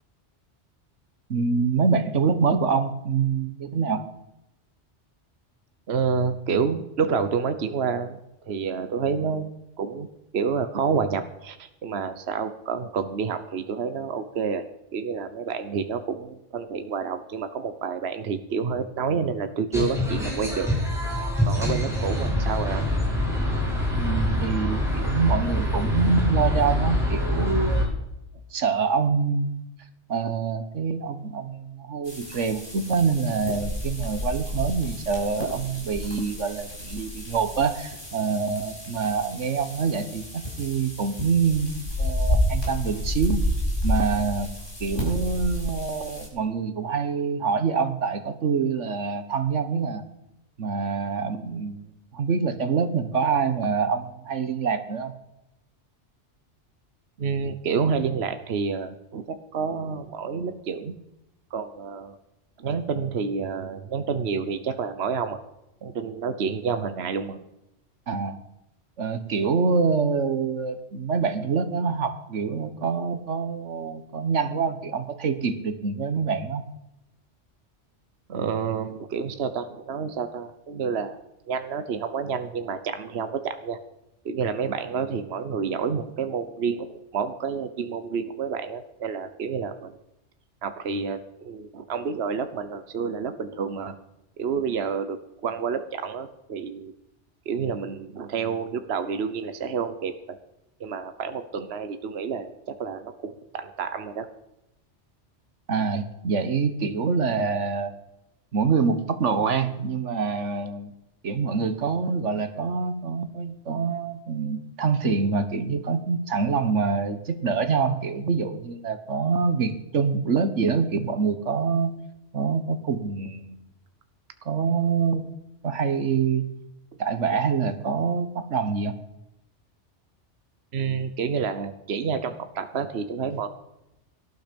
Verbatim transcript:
Ừm, mấy bạn trong lớp mới của ông ừm, như thế nào? Ờ, kiểu lúc đầu tôi mới chuyển qua thì ờ, tôi thấy nó cũng kiểu là khó hòa nhập, nhưng mà sau có một tuần đi học thì tôi thấy nó ok rồi. Kiểu như là mấy bạn thì nó cũng thân thiện hòa đồng, nhưng mà có một vài bạn thì kiểu hơi ít nói á, nên là tôi chưa bắt chuyện làm quen được. Còn ở bên lớp cũ mà sao rồi không? Ừm, thì kiểu mọi người cũng lo nhau á, kiểu sợ ông ờ, cái ông ông hơi rụt rè một chút á, nên là khi mà qua lớp mới thì sợ ông bị gọi là bị bị ngộp á. Ờ, mà nghe ông nói vậy thì chắc tôi cũng ờ, an tâm được xíu. Mà kiểu ờ, mọi người cũng hay hỏi về ông tại có tôi là thân với ông ấy mà mà ừm, không biết là trong lớp mình có ai mà ông hay liên lạc nữa không? Ừm, kiểu hay liên lạc thì ờ, chắc có mỗi lớp trưởng. Còn ờ, nhắn tin thì ờ, nhắn tin nhiều thì chắc là mỗi ông à. Nhắn tin nói chuyện với ông hàng ngày luôn mà. À, ờ, kiểu ờ, mấy bạn trong lớp nó học kiểu có có có nhanh quá không? Kiểu ông có theo kịp được với mấy bạn đó? Ờ, kiểu sao ta, nói sao ta, giống như là nhanh đó thì không có nhanh, nhưng mà chậm thì không có chậm nha. Kiểu như là mấy bạn đó thì mỗi người giỏi một cái môn riêng của mỗi một cái chuyên môn riêng của mấy bạn á, nên là kiểu như là mình học thì ờ, ông biết rồi, lớp mình hồi xưa là lớp bình thường mà. Kiểu bây giờ được quăng qua lớp chọn á thì kiểu như là mình theo lúc đầu thì đương nhiên là sẽ theo không kịp rồi. Nhưng mà khoảng một tuần nay thì tôi nghĩ là chắc là nó cũng tạm tạm rồi đó. À, vậy kiểu là mỗi người một tốc độ ha, nhưng mà kiểu mọi người có gọi là có có có, có thân thiện và kiểu như có sẵn lòng mà giúp đỡ nhau không? Kiểu ví dụ như là có việc chung một lớp gì đó kiểu mọi người có có có cùng có có hay cãi vã hay là có bất đồng gì không? Ừm, kiểu như là chỉ nhau trong học tập á thì tôi thấy mọi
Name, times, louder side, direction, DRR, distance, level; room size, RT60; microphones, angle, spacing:
voice 1, 1.3-4.0 23.9-27.9 28.5-29.6 30.1-43.4 43.8-44.5 44.8-50.0 50.6-55.1 68.1-68.4 69.0-76.6 105.7-107.9 108.5-110.9 111.2-122.0 122.3-123.6 124.4-125.2 125.6-126.5 127.0-128.9, right 5 dB, 85° right, 10 dB, 1.6 m, -25 dB
voice 2, 5.9-8.2 8.5-9.5 9.8-10.1 10.3-14.6 14.9-20.7 21.4-22.8 57.2-60.9 61.5-62.1 62.6-65.4 65.8-67.4 78.3-81.2 81.5-83.8 84.2-89.9 90.6-93.9 94.4-95.2 95.4-96.9 97.5-100.4 100.8-104.3 130.7-133.5, right 6 dB, 65° right, 10 dB, 1.2 m, -29 dB
sound 1, 19.7-27.8, left 1 dB, ahead, 7.0 m, -25 dB
sound 2, 32.0-46.3, left 1 dB, 45° left, 5.7 m, -30 dB
18.5 x 12.0 x 5.3 m, 0.87 s
omnidirectional pair, 1.2 m